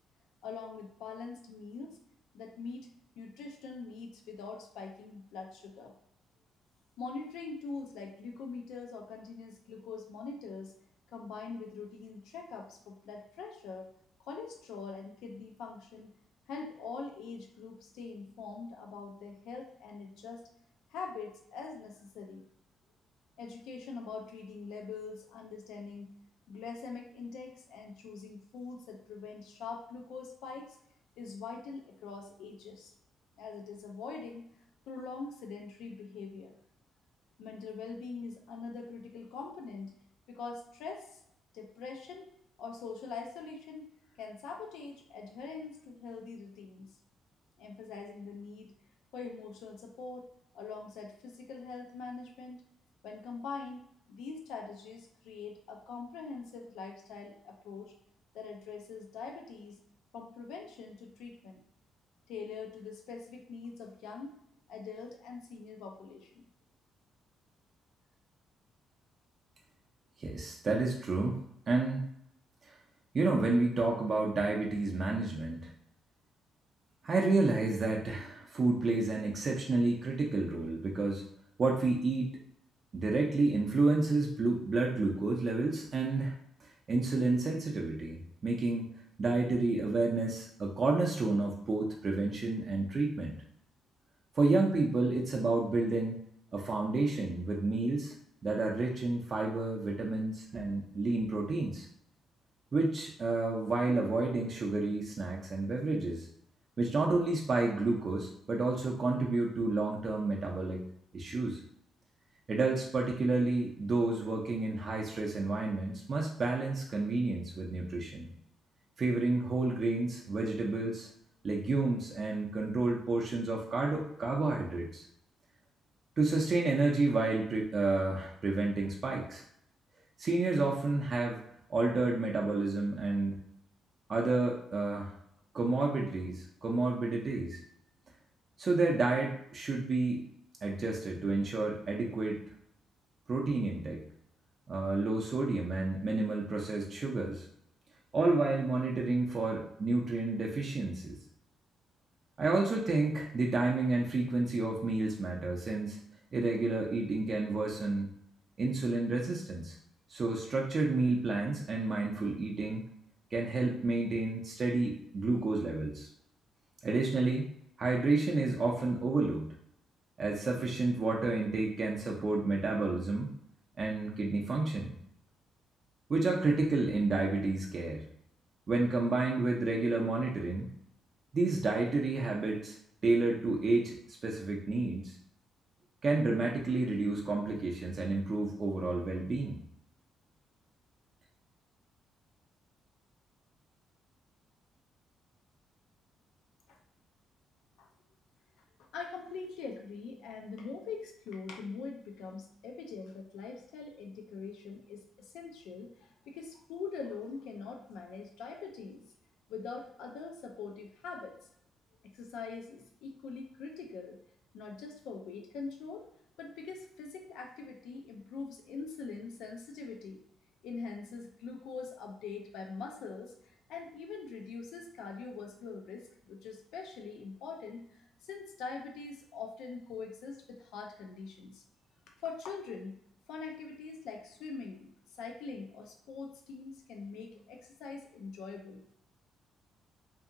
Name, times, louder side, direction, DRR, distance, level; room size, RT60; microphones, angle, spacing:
voice 1, 0.4-2.0 2.3-2.9 3.2-5.9 7.0-10.8 11.1-13.9 14.2-16.1 16.5-20.4 20.9-22.4 23.4-26.1 26.5-30.8 31.2-32.9 33.4-34.5 34.9-36.6 37.4-40.0 40.3-41.2 41.5-42.3 42.6-43.9 44.2-47.0 47.6-48.7 49.1-50.3 50.5-52.6 53.0-53.8 54.1-57.9 58.3-59.8 60.1-61.6 62.3-64.4 64.7-66.4 196.7-196.8 197.8-197.9 198.8-209.0 209.5-211.3 212.0-214.2 214.5-216.1 216.4-220.2 220.6-231.6 232.2-233.0 233.3-238.9, left 4 dB, 90° left, 2 dB, 0.3 m, -43 dB
voice 2, 70.2-71.4 71.7-72.1 72.6-72.8 73.1-75.7 77.0-81.2 81.6-82.4 82.9-86.3 86.9-88.9 89.2-93.3 94.3-96.2 96.5-98.1 98.4-101.9 102.7-106.3 106.8-110.8 111.1-111.6 112.5-118.3 119.0-121.1 121.4-125.1 126.2-129.4 130.2-131.4 131.7-133.4 134.1-135.1 135.5-137.6 138.6-140.2 140.6-142.4 143.3-144.0 144.7-147.5 148.1-151.2 152.4-156.0 156.3-158.1 158.6-159.8 160.1-162.9 163.3-166.1 166.8-167.5 167.8-169.6 170.2-173.3 173.8-174.9 176.1-178.1 178.7-180.7 181.3-182.8 183.0-185.2 186.0-189.6, right 3 dB, 45° right, -1 dB, 0.4 m, -30 dB
2.7 x 2.6 x 2.5 m, 0.71 s
cardioid pair, 90°, 0 cm